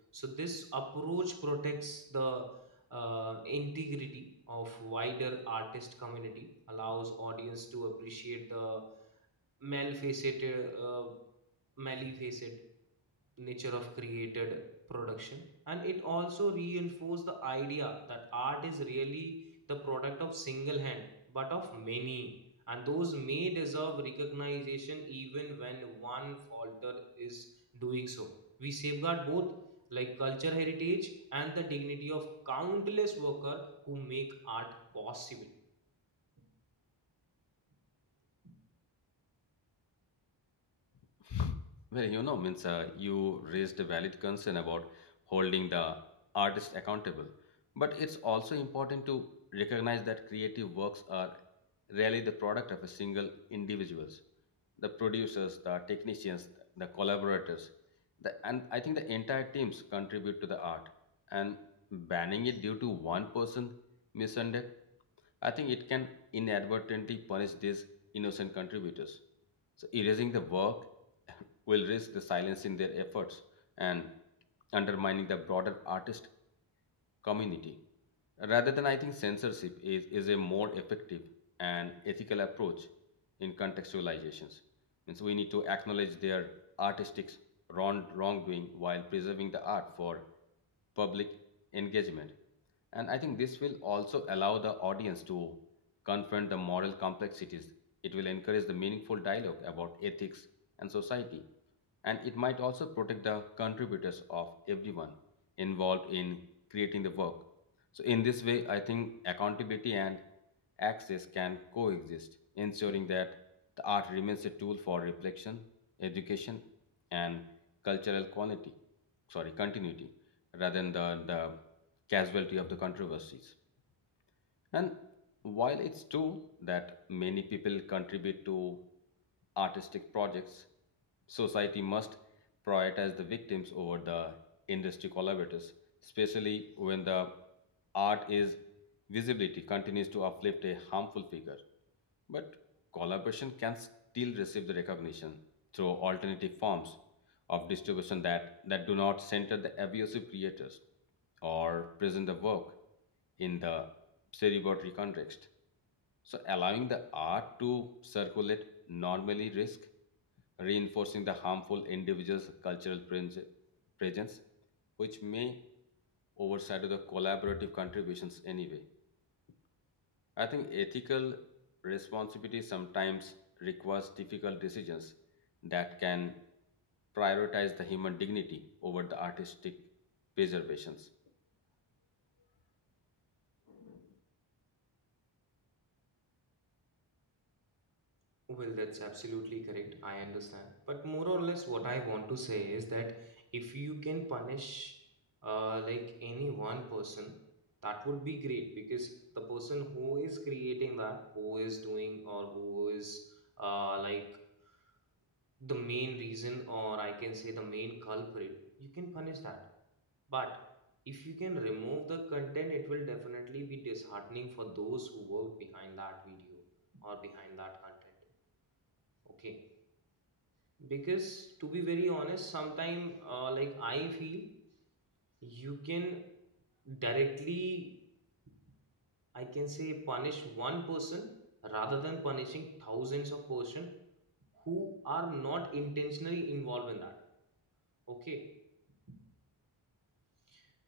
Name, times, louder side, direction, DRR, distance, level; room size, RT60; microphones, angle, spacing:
voice 1, 0.1-2.5 2.9-8.9 9.6-11.2 11.8-12.6 13.4-22.3 22.7-27.5 27.7-28.3 28.6-29.5 29.9-35.5 38.4-38.5 188.5-194.9 195.4-197.3 197.8-203.2 203.6-204.3 205.6-208.5 208.8-209.6 210.3-210.6 211.1-216.6 217.0-218.1 219.4-219.6 220.8-224.5 225.4-226.2 226.8-227.9 229.3-231.3 231.6-233.9 234.5-237.1 238.1-238.5 239.1-239.2 240.5-240.6, right 2 dB, 40° right, 5 dB, 2.6 m, -37 dB
voice 2, 41.3-41.6 41.9-46.0 46.3-47.3 47.8-49.3 49.5-51.4 51.9-54.2 54.8-56.4 56.8-57.7 58.2-60.8 61.3-61.6 61.9-63.7 64.1-64.7 65.4-67.8 68.1-69.2 69.8-70.8 71.3-73.4 73.8-74.1 74.7-76.2 77.2-77.8 78.4-81.2 81.6-82.9 83.4-84.6 85.1-86.5 86.8-87.4 87.7-90.2 91.0-91.3 91.7-92.3 92.9-95.5 96.1-97.7 98.0-100.5 100.8-101.4 102.0-105.1 105.6-106.4 106.7-107.4 107.9-110.2 110.8-112.3 112.6-113.4 113.8-115.6 116.0-116.6 117.1-117.4 117.8-118.7 119.3-120.1 120.5-121.6 122.1-123.5 124.7-125.0 125.4-128.8 129.6-130.6 131.3-132.2 132.7-134.4 134.7-135.7 136.0-137.4 137.9-138.6 139.1-141.6 142.3-142.4 142.9-143.9 144.1-145.4 145.7-147.0 147.5-150.8 151.4-152.7 153.4-153.9 154.3-155.4 156.3-159.8 160.6-163.5 164.0-164.4 165.0-165.6 166.4-168.8 170.4-171.4 171.8-173.3 173.6-175.1 175.6-176.3 177.1-179.7 180.4-181.1 183.7-184.0, left 7 dB, 60° left, 11 dB, 0.8 m, -35 dB
15.0 x 6.2 x 7.4 m, 0.83 s
cardioid pair, 55°, 48 cm